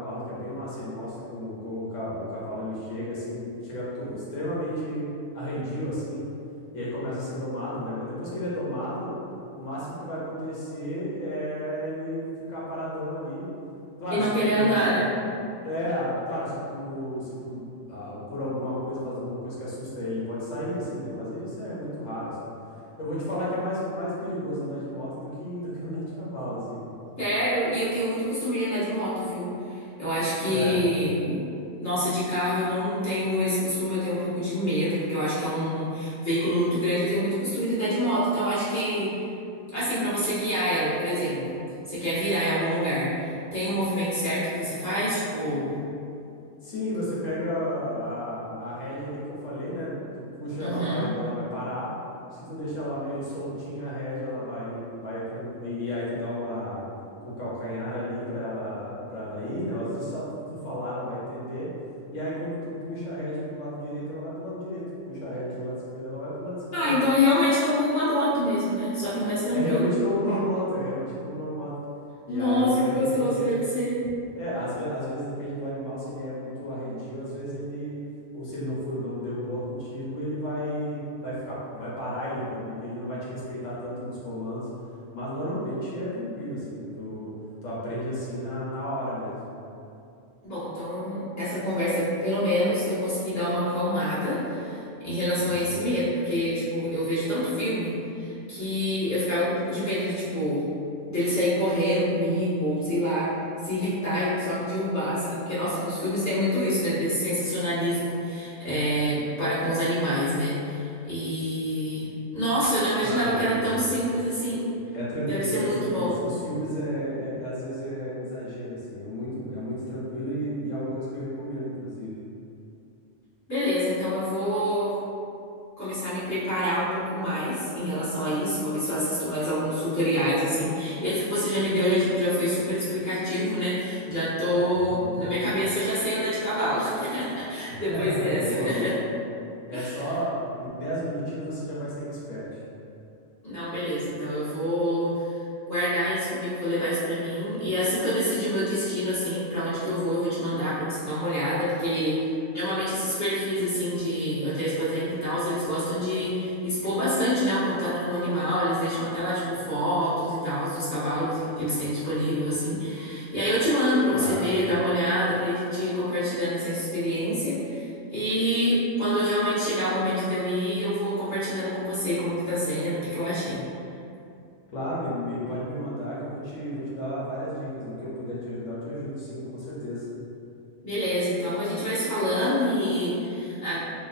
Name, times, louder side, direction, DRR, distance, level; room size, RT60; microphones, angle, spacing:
voice 1, 0.0-5.0 5.3-6.2 6.7-9.1 9.5-13.5 14.0-15.1 15.6-22.5 23.0-26.8 30.5-30.8 46.6-51.9 52.3-56.9 57.2-61.7 62.1-66.9 69.5-71.7 72.3-73.5 74.3-78.0 78.3-84.7 85.1-87.3 87.6-89.4 95.6-95.8 113.0-113.9 114.5-114.6 114.9-122.2 134.9-135.2 137.7-139.0 139.7-142.6 164.1-164.5 174.7-180.1, equal, 75° left, -7 dB, 1.2 m, -32 dB
voice 2, 14.1-15.1 27.2-31.4 31.8-39.1 39.7-41.6 41.9-45.8 50.6-51.1 66.7-69.8 72.3-74.0 90.4-100.7 101.1-103.3 103.6-114.7 115.2-116.2 123.5-125.0 125.8-138.9 139.7-140.0 143.4-145.4 145.6-167.8 168.1-173.6 180.8-183.8, equal, 15° left, -12 dB, 1.2 m, -26 dB
3.9 x 3.1 x 2.5 m, 2.6 s
omnidirectional pair, 1.3 m